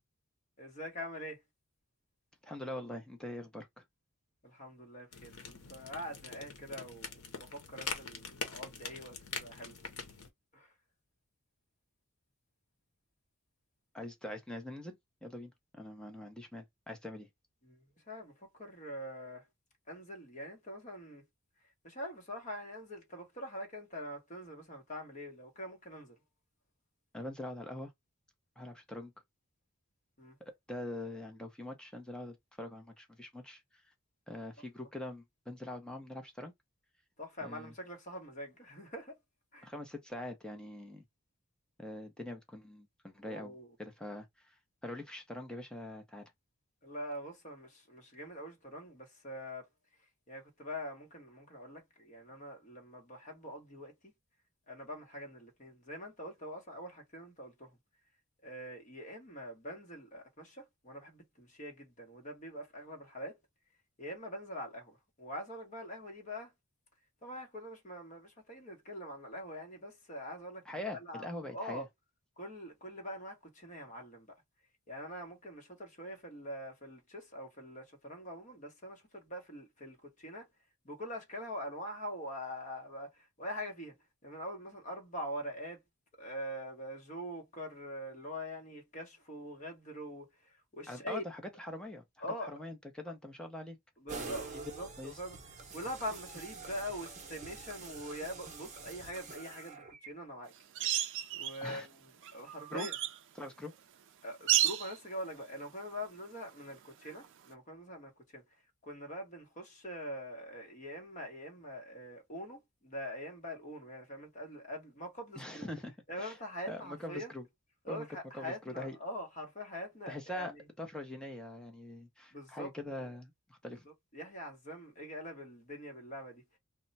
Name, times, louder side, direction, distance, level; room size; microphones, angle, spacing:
voice 1, 0.6-1.4 4.4-9.8 10.5-10.7 17.6-19.4 19.9-21.2 21.8-26.2 30.2-30.4 37.2-39.2 39.5-39.7 43.2-43.7 46.8-49.7 50.3-54.1 54.7-57.8 58.4-63.3 64.0-66.5 67.2-70.6 70.9-71.9 72.4-74.3 74.9-80.5 80.8-83.9 84.2-85.8 86.2-91.2 92.2-92.5 94.0-95.4 95.7-100.5 100.8-103.0 104.2-108.4 108.8-115.7 116.1-117.3 117.8-120.6 122.3-122.7 123.7-123.8 124.1-126.4, equal, 35° left, 0.9 m, -44 dB
voice 2, 2.4-3.7 13.9-17.3 27.1-27.9 28.6-29.1 30.4-33.6 34.3-36.5 37.4-37.7 39.6-41.0 41.8-44.6 44.8-46.2 70.7-71.8 90.9-93.8 94.1-94.4 95.0-95.2 101.6-101.9 102.7-102.9 103.4-103.7 115.4-116.4 116.7-117.5 117.9-118.1 118.3-119.0 120.1-120.5 120.8-123.9, left 1 dB, 5° left, 0.6 m, -43 dB
sound 1, 5.1-10.3, left 5 dB, 80° left, 0.7 m, -43 dB
sound 2, 94.1-100.1, right 4 dB, 35° right, 0.8 m, -47 dB
sound 3, 100.7-101.8 102.2-103.2 104.5-105.0 107.2-107.3, right 12 dB, 60° right, 0.4 m, -32 dB
2.2 x 2.1 x 3.8 m
head